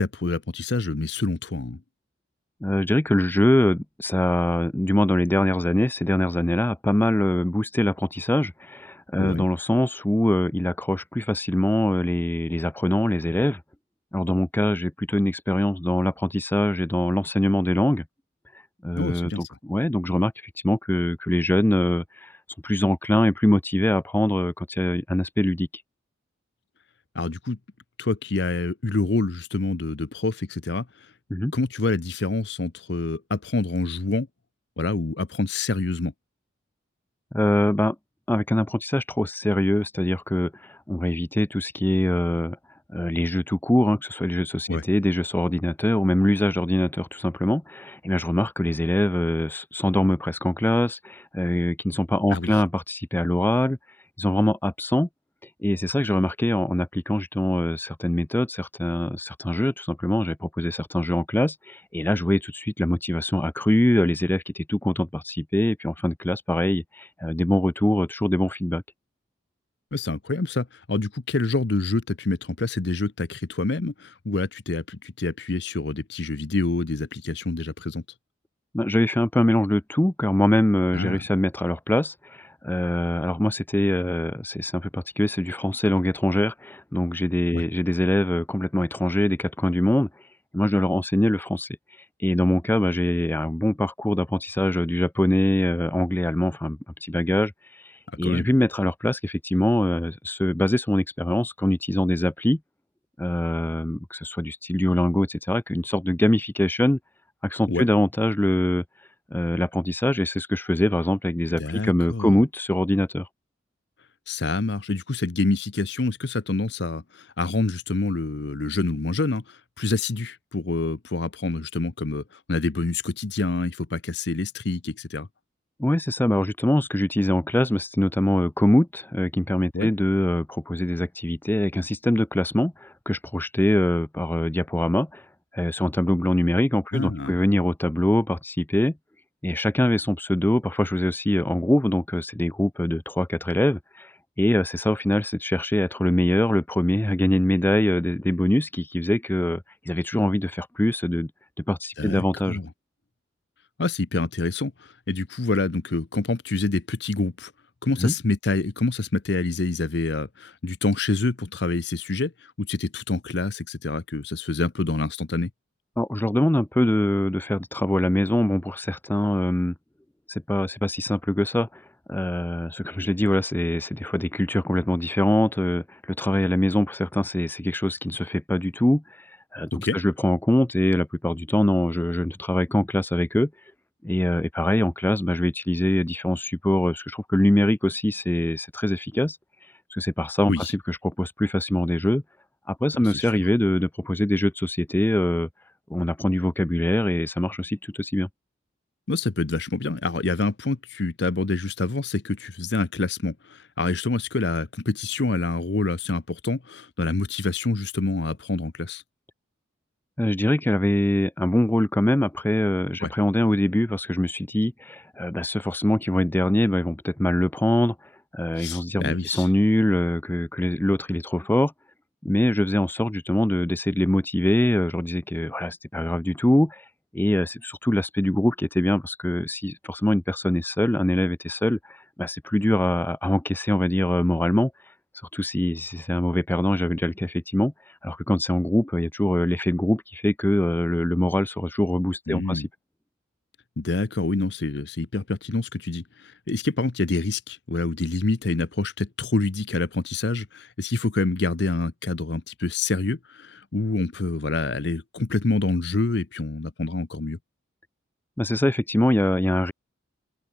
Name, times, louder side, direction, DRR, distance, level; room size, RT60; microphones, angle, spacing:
voice 1, 0.0-1.8 9.2-9.5 19.0-19.5 27.1-27.6 28.0-30.9 31.5-34.3 34.8-36.1 44.7-44.8 52.3-52.5 69.9-78.0 80.9-81.2 87.5-87.6 98.2-98.5 107.7-107.9 111.6-112.4 114.3-122.2 122.5-125.3 129.7-129.9 136.9-137.4 152.0-152.7 153.8-157.5 157.8-165.5 179.7-180.0 190.5-190.7 193.1-193.3 199.1-209.0 213.0-213.1 218.6-219.5 242.3-242.7 243.8-257.4, left 3 dB, 55° left, 0.7 m, -27 dB
voice 2, 2.6-13.6 14.1-18.0 18.8-20.3 20.6-22.3 22.6-25.7 31.3-31.5 37.3-38.0 38.3-42.6 42.9-53.8 54.2-55.1 55.6-68.8 78.7-90.1 90.5-91.7 92.2-97.5 97.8-102.6 103.2-107.0 107.4-108.8 109.3-113.3 125.8-135.2 135.5-138.9 139.4-144.1 144.4-151.3 151.7-152.6 158.0-158.1 166.0-169.7 170.3-171.8 172.1-179.0 179.5-183.5 184.0-189.4 189.9-190.5 190.9-192.2 192.7-195.5 195.9-198.3 210.2-218.0 218.3-221.7 222.2-226.8 227.1-234.7 235.3-237.7 238.0-242.6 258.4-259.7, left 1 dB, 10° left, 0.5 m, -23 dB
open air
head